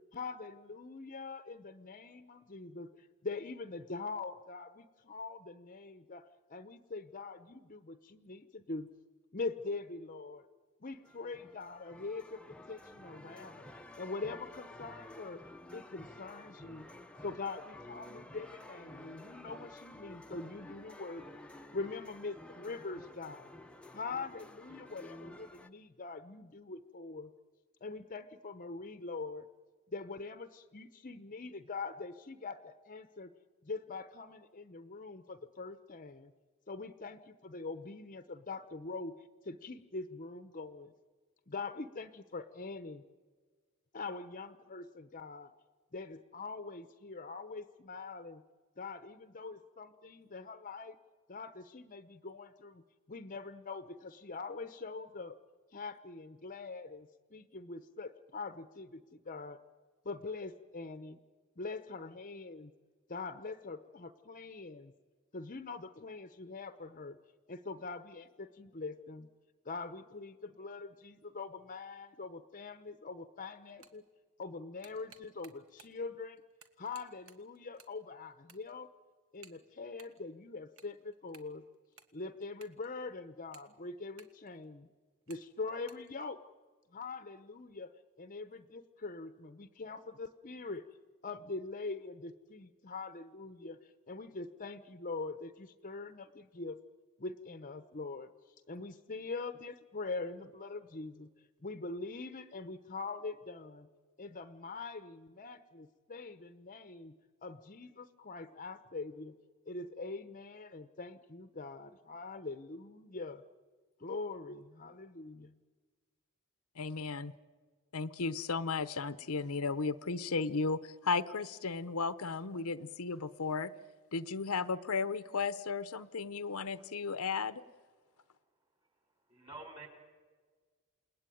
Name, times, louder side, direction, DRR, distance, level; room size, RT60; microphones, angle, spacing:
voice 1, 0.1-8.9 9.3-10.4 10.8-15.4 15.7-16.9 17.2-21.2 21.7-23.6 23.9-27.3 27.8-29.5 29.9-33.3 33.6-36.3 36.7-39.2 39.4-40.9 41.5-43.0 43.9-45.5 45.9-48.4 48.8-51.0 51.3-52.8 53.1-55.4 55.7-59.6 60.0-61.2 61.6-62.7 63.1-64.9 65.3-67.2 67.5-69.3 69.6-74.0 74.4-76.4 76.8-78.9 79.3-81.6 82.1-84.9 85.3-86.4 86.9-90.8 91.2-96.8 97.2-98.3 98.7-101.3 101.6-103.9 104.2-107.1 107.4-109.3 109.7-113.4 114.0-115.5, left 3 dB, 35° left, 11 dB, 0.8 m, -43 dB
sound 1, 11.0-25.7, left 1 dB, 5° left, 0.8 m, -52 dB
sound 2, 73.7-74.1 74.5-76.0 76.4-78.0 78.2-78.9 79.3-80.2 80.6-83.0 83.4-84.8 85.2-85.4 85.7-86.1, right 6 dB, 65° right, 1.9 m, -59 dB
voice 2, 116.8-117.3 117.9-123.7 124.1-127.6, left 4 dB, 70° left, 13 dB, 0.8 m, -35 dB
voice 3, 129.3-129.9, right 2 dB, 25° right, 5 dB, 5.1 m, -48 dB
28.5 x 20.0 x 9.2 m, 1.5 s
head